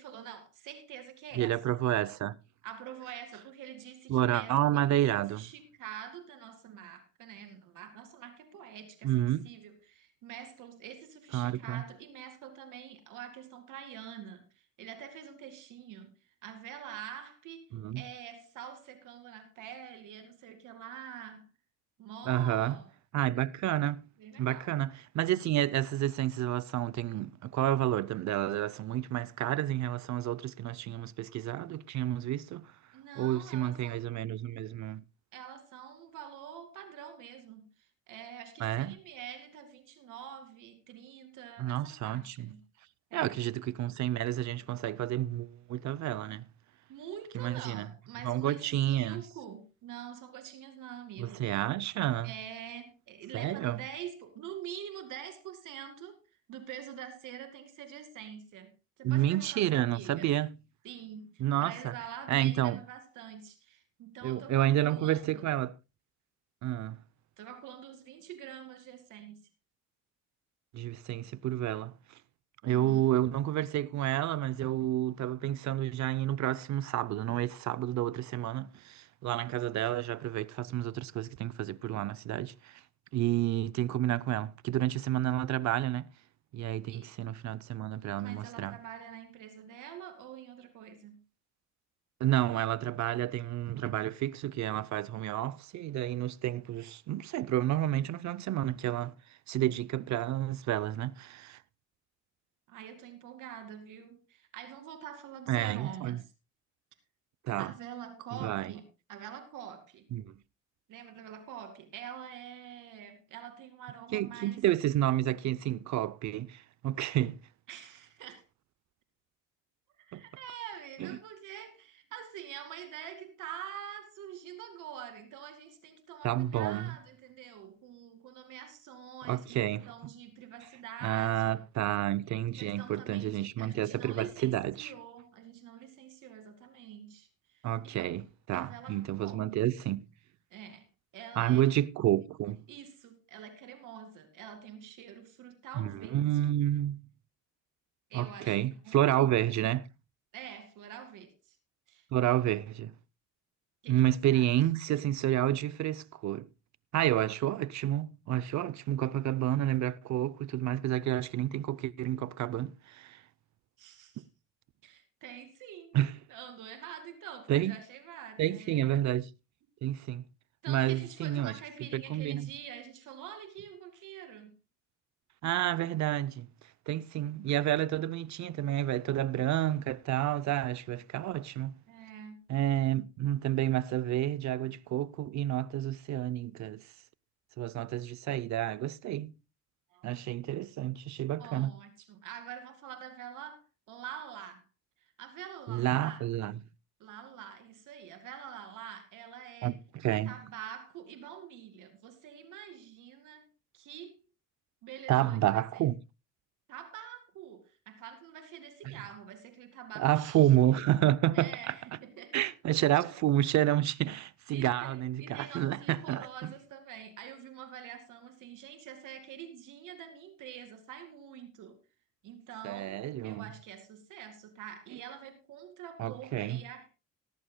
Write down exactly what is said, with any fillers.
falou: "Não, certeza que E é ele essa". aprovou essa. Aprovou essa, porque ele disse que Floral essa tem o amadeirado. sofisticado da nossa marca, né, ma nossa marca é poética, é Uhum. sensível, mescla os esse Claro, claro. sofisticado e mescla também a questão praiana. Ele até fez um textinho: "A vela Harpe Uhum. é sal secando na pele, é não sei o que lá", Aham. mó Ai, bacana, bem legal. bacana. Mas e assim, e essas essências elas são têm qual é o valor da delas? Elas são muito mais caras em relação às outras que nós tínhamos pesquisado, que tínhamos visto? Ou Não, se elas mantém mais ou são menos no mesmo elas são um valor padrão mesmo. É, acho que cem é? mililitros tá vinte e nove, trinta, nessa Nossa, ótimo. faixa. É, eu É. acredito que com cem mililitros a gente consegue fazer muita vela, né. Porque Muita imagina, não, mas vão umas gotinhas. cinco. Não, são gotinhas não, amigo. Você acha? É, leva Sério? dez, po- no mínimo dez por cento do peso da cera tem que ser de essência. Você pode perguntar à sua Mentira, não amiga. sabia. Sim, para Nossa. exalar É, bem leva então, bastante. Então eu tô eu eu ainda não conversei com calculando, ela. Hã. tô calculando uns vinte gramas de essência. De essência por vela. Eu, eu Uhum. não conversei com ela, mas eu tava pensando já em ir no próximo sábado, não esse sábado da outra semana, lá na casa dela, já aproveito e faço umas outras coisas que tenho que fazer por lá na cidade. E tem que combinar com ela, porque durante a semana ela trabalha, né? E aí tem que E- ser no final de semana pra ela me mas ela mostrar. trabalha na empresa dela ou em outra coisa? Não, ela trabalha, tem um trabalho fixo que ela faz home office, e daí nos tempos, não sei, provavelmente é no final de semana que ela se dedica para as velas, né? Ai, eu tô empolgada, viu? Aí vamos voltar a falar dos É, então. aromas. A Tá, vela vai. Cope, a vela Cope, Hum. lembra da vela Cope? Ela é, ela tem um aroma Quem, quem que deu mais, esses nomes aqui, assim, copy? Ok. é, amiga, porque assim, é uma ideia que tá surgindo agora. Então a gente tem que tomar Tá bom. cuidado, entendeu? Com, com nomeações, Ok. com questão de privacidade, Ah, tá, entendi. É questão importante também a gente de a manter gente essa não privacidade. licenciou, a gente não licenciou exatamente. Ok, E a, a tá. vela Então vamos manter Cope, assim. é, ela Água é de coco. isso, ela é cremosa. Ela tem um cheiro frutal verde. Hum, Eu ok. acho muito Floral verde, bom. né? É, floral verde. Floral verde. O que que Uma você acha? experiência sensorial de frescor. Ah, eu acho ótimo. Eu acho ótimo. Copacabana, lembrar coco e tudo mais, apesar que eu acho que nem tem coqueiro em Copacabana. Tem sim. Andou errado então, porque eu já Tem? achei vários. Tem sim, é É. verdade. Tem sim. Tanto que a Mas gente foi sim, eu tomar acho que super caipirinha aquele combina. dia, a gente falou: olha aqui o coqueiro. Ah, verdade. Tem sim. E a vela é toda bonitinha também, vai toda branca e tal. Ah, acho que vai ficar ótimo. É. É, hum, também massa verde, água de coco e notas oceânicas. São as notas de saída. Ah, gostei. Achei interessante, achei bacana. Ótimo. Agora vamos falar da vela Lala. A vela Lá, Lala, lá. Lala, isso aí. A vela Lala, ela é Ok. tabaco e baunilha. Você imagina que belezura que vai Tabaco? ser? Tabaco! É claro que não vai feder cigarro, vai ser aquele tabaco Ah, fumo. chique. É. Vai cheirar fumo, cheirão de E cigarro tem, dentro de e tem casa. notas licorosas também. Aí eu vi uma avaliação assim, gente, essa é a queridinha da minha empresa, sai muito. Então, eu Sério? acho que é sucesso, tá? E ela vai Ok. contrapor aí a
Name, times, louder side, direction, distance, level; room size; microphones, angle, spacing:
voice 1, 0.0-1.6 2.6-16.1 16.4-21.4 22.0-22.9 24.2-24.7 32.9-34.1 35.3-42.6 43.1-43.4 46.9-51.5 52.2-56.2 56.5-60.3 60.8-65.5 67.4-69.4 72.7-73.1 86.9-87.1 88.2-91.2 102.7-106.3 107.6-110.1 110.9-114.6 117.7-118.4 120.0-131.6 132.4-138.2 138.5-139.6 140.5-140.9 141.1-141.7 142.7-146.4 148.1-149.3 150.3-151.6 151.9-152.1 153.8-154.5 163.8-164.3 164.8-165.9 166.3-169.0 170.6-174.5 181.9-182.4 189.2-189.3 189.9-190.3 191.4-194.6 195.2-196.3 197.0-199.8 200.2-203.5 203.7-204.2 204.8-205.8 206.7-210.8 211.3-212.5 213.0-213.2 214.5-221.8 222.2-226.9, right 10 dB, 90° right, 2.4 m, -46 dB
voice 2, 1.4-2.4 4.1-5.4 9.0-9.5 11.3-11.8 17.7-18.0 22.3-22.8 23.1-24.0 24.4-32.7 33.2-35.0 38.6-39.0 41.6-42.5 43.1-46.5 47.3-47.9 48.2-49.2 51.2-52.3 53.3-53.8 59.0-60.5 61.4-61.9 62.3-62.8 64.2-65.7 66.6-67.0 70.7-71.9 72.6-82.8 83.1-86.1 86.5-88.8 92.2-99.1 99.5-101.6 105.5-106.2 107.5-107.7 108.4-108.7 110.1-110.3 114.1-117.4 120.1-120.2 121.0-121.2 126.2-127.0 129.3-129.9 131.0-134.9 137.6-140.0 141.4-142.6 145.7-147.0 148.1-149.9 152.1-152.9 153.9-156.5 156.9-163.2 165.9-166.1 167.5-167.8 168.4-169.3 169.8-170.2 170.7-171.5 171.9-172.5 175.4-176.5 176.9-181.8 182.5-186.8 187.6-189.3 190.0-191.7 195.7-196.6 199.6-200.3 205.1-206.0 208.9-209.0 210.0-211.7 212.3-216.3 222.6-223.4 226.0-226.6, right 13 dB, 65° right, 0.6 m, -30 dB
18.5 x 14.0 x 2.2 m
cardioid pair, 90°, 30 cm